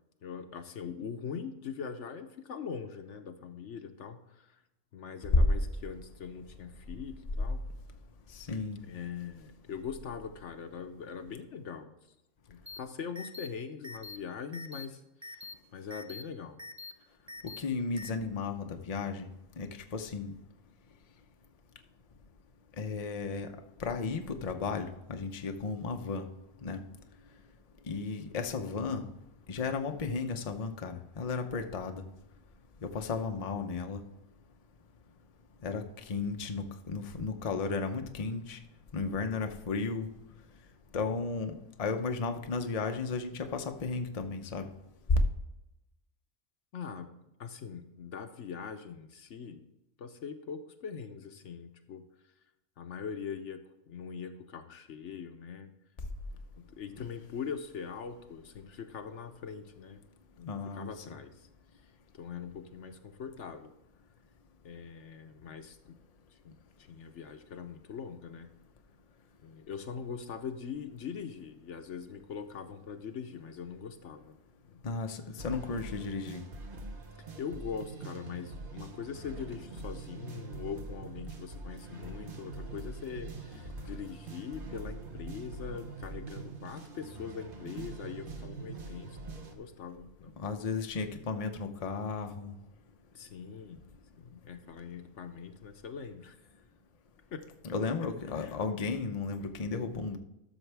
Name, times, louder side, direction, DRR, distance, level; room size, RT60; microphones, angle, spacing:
voice 1, 0.2-4.6 4.9-7.6 8.8-12.0 12.5-15.0 15.7-16.6 46.7-47.1 47.4-49.6 50.0-52.0 52.8-53.6 53.9-55.7 56.6-60.0 60.4-61.5 62.1-63.7 64.6-66.0 66.3-68.5 69.4-74.4 74.6-74.8 77.4-90.3 93.1-93.8 94.2-96.4 97.3-97.4 98.0-98.6, left 6 dB, 70° left, 7 dB, 1.1 m, -42 dB
voice 2, 8.5-8.8 17.6-19.3 19.6-20.3 22.8-23.5 23.8-26.2 26.6-26.8 27.9-29.0 29.5-32.0 32.8-34.0 35.6-38.6 38.9-40.1 40.9-44.7 60.5-60.9 74.8-75.2 75.4-76.4 90.4-92.5 97.6-100.2, left 4 dB, 35° left, 5 dB, 0.7 m, -34 dB
sound 1, 12.7-12.8 13.2-13.5 13.8-14.2 14.5-14.8 15.2-15.5 15.9-16.2 16.6-16.9 17.3-17.6 18.0-18.1, left 3 dB, 20° right, 0.5 m, -44 dB
sound 2, 75.4-89.5, right 3 dB, 45° right, 1.2 m, -44 dB
12.5 x 6.7 x 3.4 m, 0.91 s
omnidirectional pair, 1.3 m